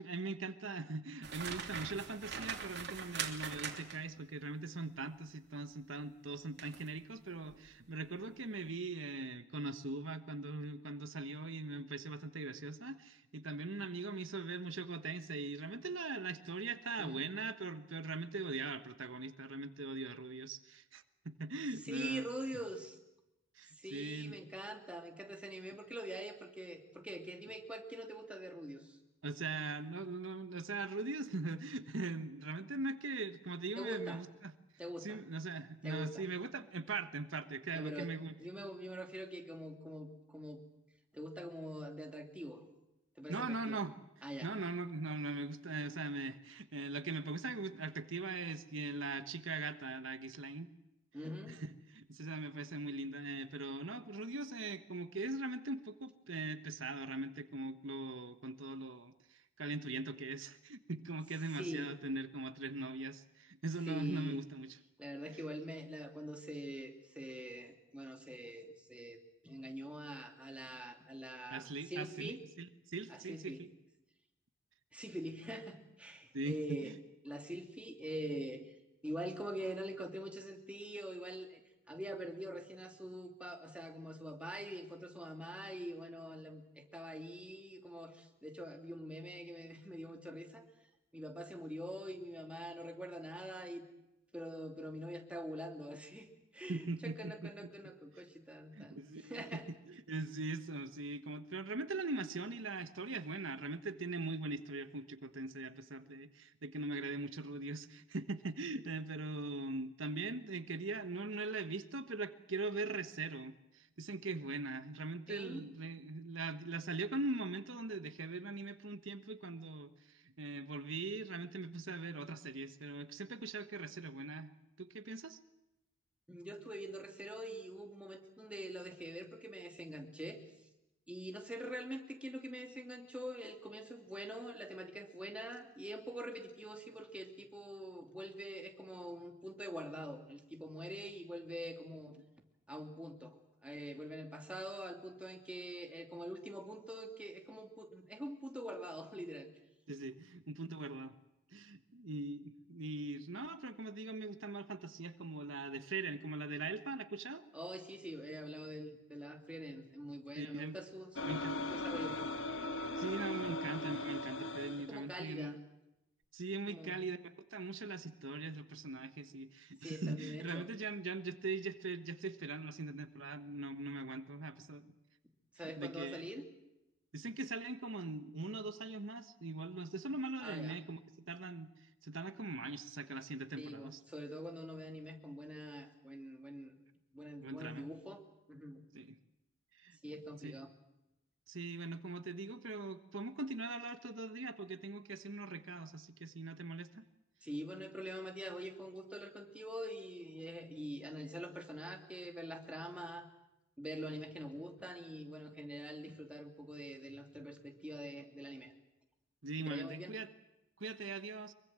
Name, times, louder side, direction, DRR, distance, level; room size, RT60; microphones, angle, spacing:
voice 1, 0.0-22.3 23.5-24.4 29.2-34.5 35.0-38.4 43.3-43.9 44.4-50.7 51.5-51.6 51.9-64.8 71.5-73.7 76.3-76.9 96.7-97.5 97.8-97.9 98.7-124.5 124.8-125.4 149.9-151.1 151.5-157.4 160.3-160.8 161.2-161.6 163.0-165.6 166.3-167.2 167.5-174.9 175.8-176.3 177.1-181.7 182.0-184.0 187.4-187.8 188.9-189.1 189.8-190.0 190.4-190.5 191.5-197.0 209.4-210.3 210.8-211.5, right 3 dB, 90° right, 10 dB, 1.3 m, -41 dB
sound 1, 1.2-4.2 6.6-6.9 7.4-7.6, right 6 dB, 60° right, 3.1 m, -42 dB
voice 2, 21.9-23.0 23.7-29.0 33.8-34.2 34.8-35.2 35.8-36.2 37.7-38.1 38.4-40.6 41.1-42.6 43.2-43.8 44.2-44.5 51.1-51.6 61.6-61.9 63.9-64.4 65.0-72.4 73.1-73.6 74.9-76.9 77.2-78.7 79.0-81.6 81.9-90.7 91.1-93.9 94.3-99.7 115.3-115.7 126.3-130.4 131.1-142.2 142.7-143.3 143.6-149.5 157.5-161.4 161.7-162.2 164.9-165.6 166.7-167.0 169.8-170.7 175.5-176.4 180.4-180.8 183.6-186.8 187.1-188.2 188.5-188.8 190.0-190.7 197.4-203.2 203.8-208.7 209.6-210.1, equal, 5° right, 3 dB, 2.9 m, -45 dB
sound 2, 161.2-164.9, left 2 dB, 80° left, 1.4 m, -39 dB
24.5 x 23.0 x 7.7 m, 0.90 s
head